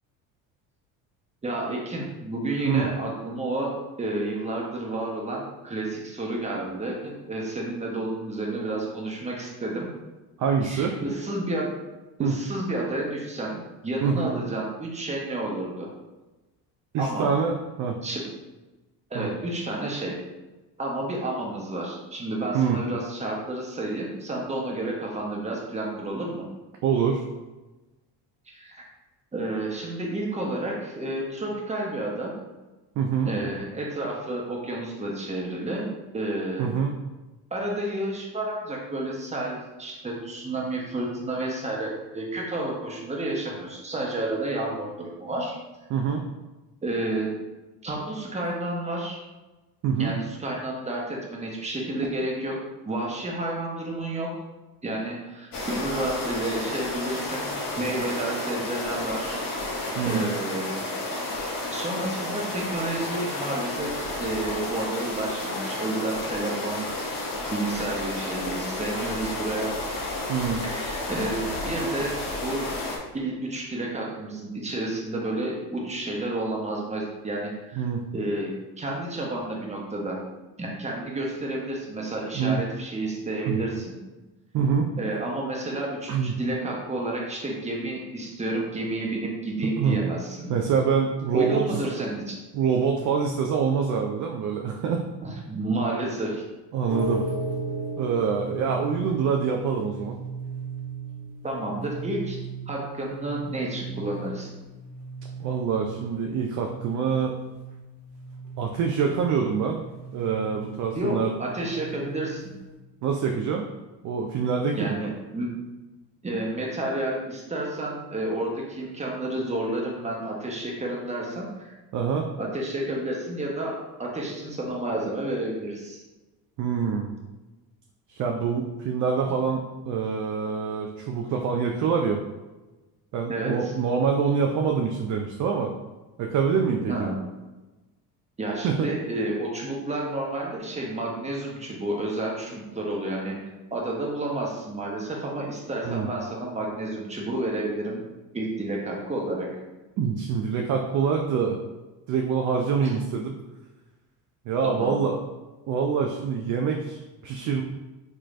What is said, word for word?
Ya Ekin, bugün yine Hı. aklıma o e, yıllardır var olan klasik soru geldi. E, seninle de onun üzerine biraz konuşmak istedim. Hangisi? Issız bir Hı. ıssız bir adaya düşsen Hı. yanına alacağın üç şey ne olurdu? Üç Ama tane. Hı. şi- evet, Hı. üç tane şey. Ama bir amamız var. Şimdi ben Hı. sana biraz şartları sayayım. Sen de ona göre kafanda biraz plan kur, olur mu? Olur. E, şimdi ilk olarak e, tropikal bir ada. Hı hı. E, etrafı okyanusla çevrili. E, Hı hı. Arada yağış var ancak böyle sel, işte tsunami, fırtına vesaire e, kötü hava koşulları yaşamıyorsun. Sadece arada yağmur durumu var. Hı hı. E, Tatlı su kaynağın var. Hı hı. Yani su kaynağını dert etmene hiçbir şekilde gerek yok. Vahşi hayvan durumun yok. Yani gönül rahatlığıyla yaşayabilirsin. Meyveler, sebzeler var. E, Hı. Sonrasında teknoloji maalesef e, bu arada ulaşmamış. O yüzden telefon, bilgisayar gibi şeyleri istemiyoruz buraya. Hı. Ee, Bir de bu ilk üç dilek hakkımızın içerisinde böyle uç şeyler olamaz mı? Yani Hı. e, kendi çabanla bir noktada, yani kendini gösterebilirsin. Mesela Hı. işaret fişeği isteyebilirsin. Hı hı. Ee, ama mesela üçüncü dilek hakkı olarak işte gemi istiyorum, gemiye binip gideyim Hı. diyemezsin. Mesela ben Uygun robot mudur senin için? robot falan istesem olmaz herhalde değil mi böyle? Maalesef. Anladım. Ee, ya uygundur, hadi yapalım o zaman. Tamamdır. İlk hakkını ne için kullanırız? Vallahi şimdi ilk hakkımı ateş yakamıyorum ben. Ee, bu tarz Yok, filmler ateş yakabilirsin. nasıl yakacağım? O filmlerdeki gibi mi? Yani e, materyal istersen e, oradaki imkanları zorlarım, ben ateş yakarım dersen Aha. ateş yakabilirsin ya da ateş için sana malzeme verebiliriz. Hmm. Ya bu filmlerde falan eee, çubukla falan yakıyorlar ya. Ben no- Evet. normalde onu yapamadığım için demiştim ama yakabilir miyim peki? Ha. Ya şimdi e, o çubuklar normalde şey magnezyum çubuğu, özel çubuklar oluyor. Yani adada bulamazsın maalesef ama istersen Hmm. ben sana magnezyum çubuğu verebilirim ilk dilek hakkı olarak. Şimdi dilek hakkı olarak da direkt bunu harcamayayım istedim. Ya Tamam. valla valla şimdi yemek pişir.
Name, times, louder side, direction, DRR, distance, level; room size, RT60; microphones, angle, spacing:
voice 1, 1.4-3.7 4.0-9.9 10.6-11.7 12.2-15.9 17.0-17.3 18.0-18.3 19.1-20.2 20.8-26.5 28.5-28.9 29.3-32.3 33.2-36.7 37.5-45.6 46.8-47.3 47.8-49.2 50.0-52.6 52.8-54.3 54.8-59.4 60.0-60.7 61.7-67.2 67.5-69.7 70.6-72.7 73.1-80.2 80.6-84.0 85.0-90.5 91.3-92.4 95.2-96.4 101.4-102.4 102.7-104.5 110.9-112.5 114.8-115.5 116.2-121.7 122.4-126.0 129.3-129.4 133.3-133.7 136.9-137.2 138.4-143.4 143.7-148.0 148.3-149.5 152.8-153.0 154.6-155.0, right 1 dB, 15° right, -2 dB, 0.9 m, -30 dB
voice 2, 10.4-10.9 12.2-12.4 14.0-14.4 16.9-18.0 19.1-19.3 22.5-22.8 26.8-27.2 33.0-33.3 36.6-37.0 45.9-46.2 49.8-50.1 60.0-60.3 70.3-70.6 77.8-78.0 82.3-82.6 83.5-83.6 84.5-84.9 86.1-86.4 89.6-90.0 90.5-91.8 92.5-95.0 96.7-97.2 98.0-100.2 105.4-107.3 108.6-109.8 110.1-111.3 113.0-113.6 114.0-114.9 121.9-122.3 126.6-127.2 128.1-132.2 133.1-135.7 136.2-137.1 138.6-138.9 145.8-146.1 150.0-151.6 152.1-153.4 154.5-155.2 155.7-157.6, right 6 dB, 40° right, 2 dB, 0.4 m, -25 dB
sound 1, 55.5-73.0, left 2 dB, 45° left, 1.0 m, -31 dB
sound 2, 96.9-112.7, right 3 dB, 80° right, 0.9 m, -37 dB
3.3 x 3.0 x 2.5 m, 1.1 s
hypercardioid pair, 70°, 47 cm